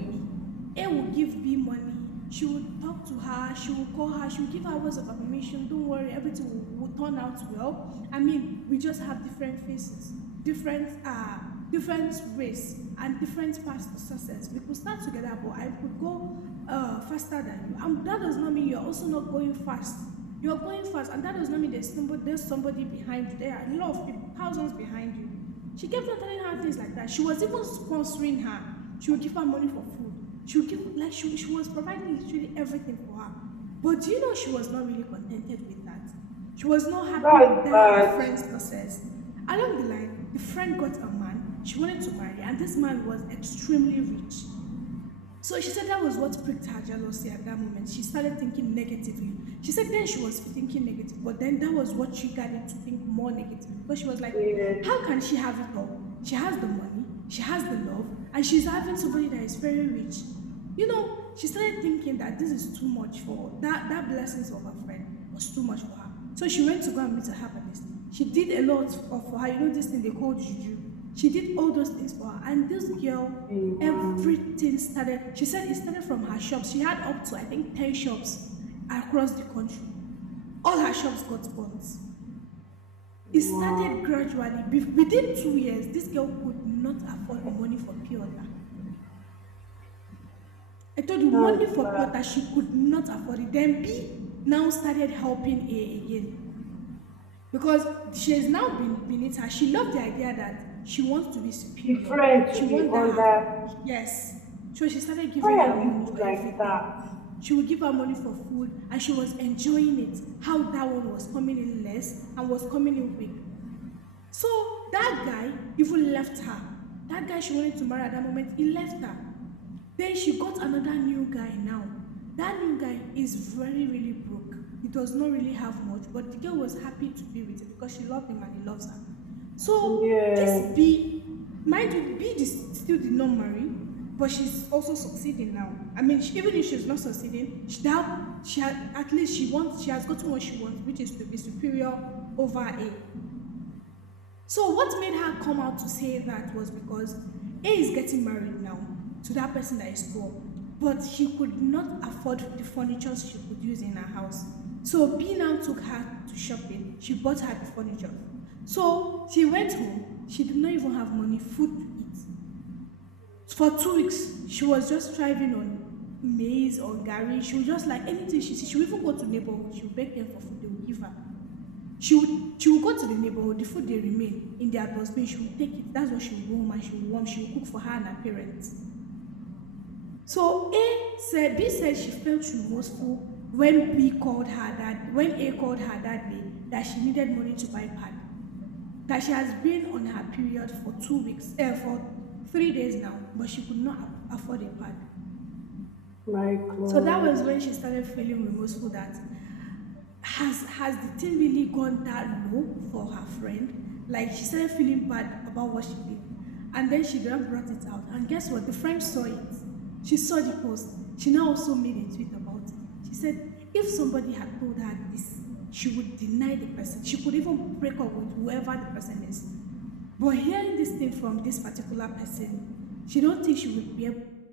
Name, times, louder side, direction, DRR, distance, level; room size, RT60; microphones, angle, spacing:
voice 1, 0.0-0.8 2.1-2.5 2.7-2.8 3.2-8.1 9.4-10.5 11.1-11.7 12.5-13.1 13.8-16.8 17.4-18.1 18.8-18.9 19.2-19.6 19.9-20.5 21.4-21.5 21.7-22.3 22.7-23.0 23.2-23.5 24.5-24.6 25.1-25.8 26.9-27.0 28.9-29.1 30.1-30.5 31.4-31.8 33.4-33.8 35.3-36.7 37.2-38.1 38.8-39.5 40.3-40.6 41.2-41.9 42.4-42.7 43.2-43.7 44.5-45.1 46.7-48.4 48.7-49.7 50.6-51.5 52.1-52.2 52.6-54.9 56.0-56.3 57.3-57.5 58.2-58.3 59.7-60.8 63.5-63.7 64.6-66.4 67.5-68.2 70.8-71.2 72.3-72.6 73.5-74.3 77.6-77.8 78.6-79.0 79.8-80.6 81.8-82.4 83.5-83.9 84.6-84.7 86.8-89.0 91.3-91.6 91.8-92.1 94.2-94.5 96.1-97.0 99.4-99.5 100.7-101.0 101.8-103.9 104.5-104.8 105.4-107.5 112.0-112.2 113.6-114.0 116.7-117.1 118.0-118.5 119.2-119.8 121.8-122.4 123.9-124.8 125.8-126.2 127.2-127.4 127.8-130.6 131.5-131.7 133.9-134.1 135.3-136.0 137.1-137.3 137.5-137.9 140.3-141.6 142.3-142.4 143.1-143.8 145.8-146.3 146.6-146.7 147.0-147.7 148.7-149.3 150.1-150.8 153.1-154.9 156.1-156.9 157.9-158.8 160.2-160.3 162.1-162.9 164.5-164.6 166.0-166.2 170.5-170.9 171.5-172.0 174.3-174.4 177.1-177.6 177.8-177.9 178.2-180.2 182.8-183.2 183.4-183.6 184.9-185.1 186.1-186.7 188.0-189.1 190.3-190.5 193.5-193.6 194.3-195.9 196.3-197.3 198.0-198.4 198.9-199.9 202.3-204.2 205.8-206.8 207.8-208.3 208.7-209.1 209.6-210.1 211.0-211.3 212.0-213.3 214.7-215.7 216.9-217.1 218.0-219.9 221.9-223.2, equal, 5° left, 4 dB, 1.9 m, -32 dB
voice 2, 0.8-7.7 8.1-10.1 10.4-11.4 11.7-12.7 13.0-16.2 16.7-19.9 20.4-24.0 24.4-25.3 25.8-28.6 29.0-30.1 30.5-33.3 33.8-36.0 36.6-38.9 39.5-44.4 45.4-49.3 49.6-52.6 52.9-54.3 54.8-55.9 56.2-58.1 58.3-60.2 60.8-61.1 61.4-65.0 65.3-66.1 66.4-67.8 68.1-70.8 71.2-73.3 73.8-78.4 78.9-79.9 80.6-82.0 83.3-87.8 88.1-88.5 91.1-94.0 94.4-96.3 97.5-100.5 100.9-102.2 102.5-103.2 103.8-104.2 104.7-106.8 107.4-110.1 110.4-112.1 112.4-113.3 114.3-114.7 114.9-116.6 117.1-119.2 120.0-121.9 122.4-124.4 124.8-128.8 129.6-129.9 130.4-131.0 131.6-133.7 134.2-138.1 138.4-142.0 142.4-143.0 144.5-147.1 147.6-148.9 149.2-150.3 150.8-154.4 154.8-158.2 158.7-159.0 159.3-160.0 160.3-161.7 162.0-162.1 163.3-165.8 166.2-171.1 172.0-172.3 172.6-175.7 175.9-178.5 180.3-183.2 183.5-186.4 186.7-188.1 189.1-192.0 192.5-194.9 196.9-199.1 199.4-199.8 200.2-202.6 202.9-203.8 204.1-206.2 206.7-209.4 210.0-210.8 211.2-212.6 213.1-213.4 213.7-215.4 215.7-219.4 220.2-222.6 223.1-224.1, right 11 dB, 65° right, 4 dB, 1.6 m, -28 dB
20.5 x 13.5 x 3.6 m, 1.2 s
supercardioid pair, 130°, 0 cm